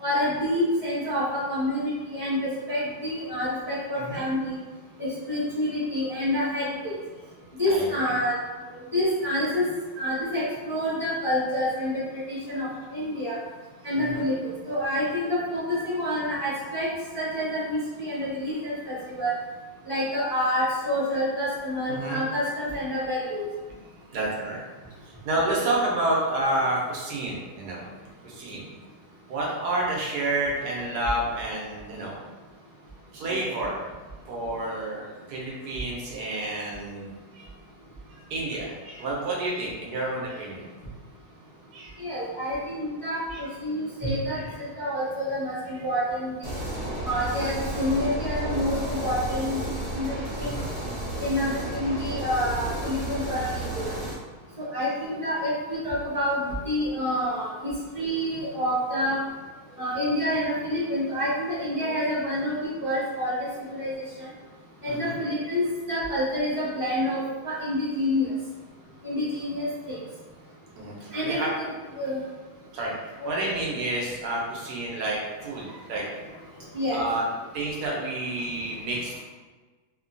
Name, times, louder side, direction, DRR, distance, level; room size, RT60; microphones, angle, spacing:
voice 1, 0.0-4.6 5.0-6.9 7.6-8.4 8.9-9.6 10.0-12.7 12.9-13.4 13.8-16.9 17.1-19.3 19.9-23.5 33.3-33.4 42.0-46.3 47.0-49.6 49.9-50.5 51.2-53.9 54.6-59.2 59.8-63.3 63.7-63.9 64.8-68.3 69.0-70.0 71.1-71.7 71.9-72.2 76.7-77.0, left 1 dB, 30° left, -12 dB, 0.5 m, -28 dB
voice 2, 7.7-8.0 14.0-14.2 21.9-22.2 24.1-24.6 25.0-27.9 28.2-28.7 29.3-32.2 33.1-33.8 34.3-37.5 38.3-40.7 41.7-41.9 43.3-43.4 46.5-46.7 50.4-50.7 64.9-65.2 70.8-71.5 72.7-76.4 76.9-77.3 77.5-79.2, right 2 dB, 85° right, -3 dB, 1.3 m, -30 dB
sound 1, 46.4-54.2, right 1 dB, 55° right, 1.1 m, -32 dB
3.1 x 2.2 x 2.5 m, 1.3 s
omnidirectional pair, 1.6 m